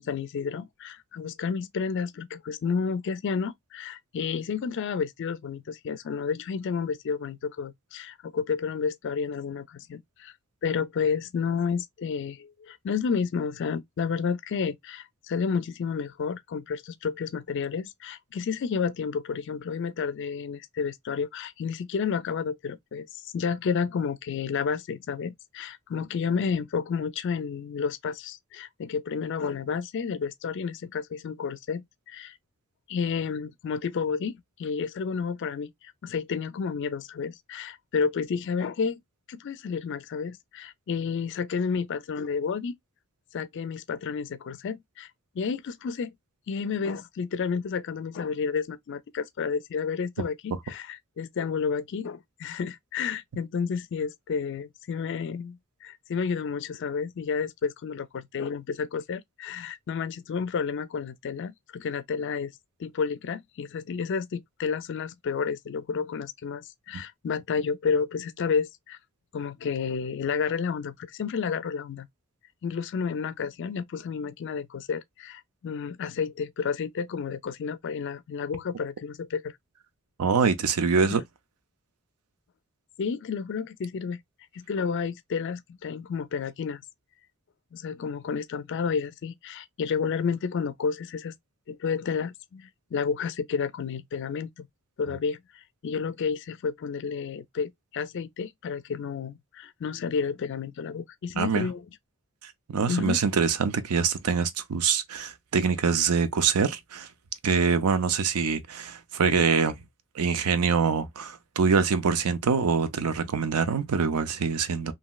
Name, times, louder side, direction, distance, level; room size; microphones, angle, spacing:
voice 1, 0.0-10.3 10.6-32.3 32.9-35.7 36.0-39.0 39.3-42.8 43.3-45.1 45.4-46.1 46.5-62.5 62.8-69.0 69.3-72.1 72.6-79.5 81.0-81.2 83.0-84.2 84.5-86.8 87.7-91.3 91.7-94.7 95.0-95.4 95.8-101.8 102.9-103.2, left 6 dB, 55° left, 0.3 m, -31 dB
voice 2, 80.2-81.2 101.4-101.7 102.7-107.1 107.4-109.8 110.1-114.9, right 5 dB, 90° right, 0.5 m, -24 dB
3.0 x 2.7 x 2.3 m
head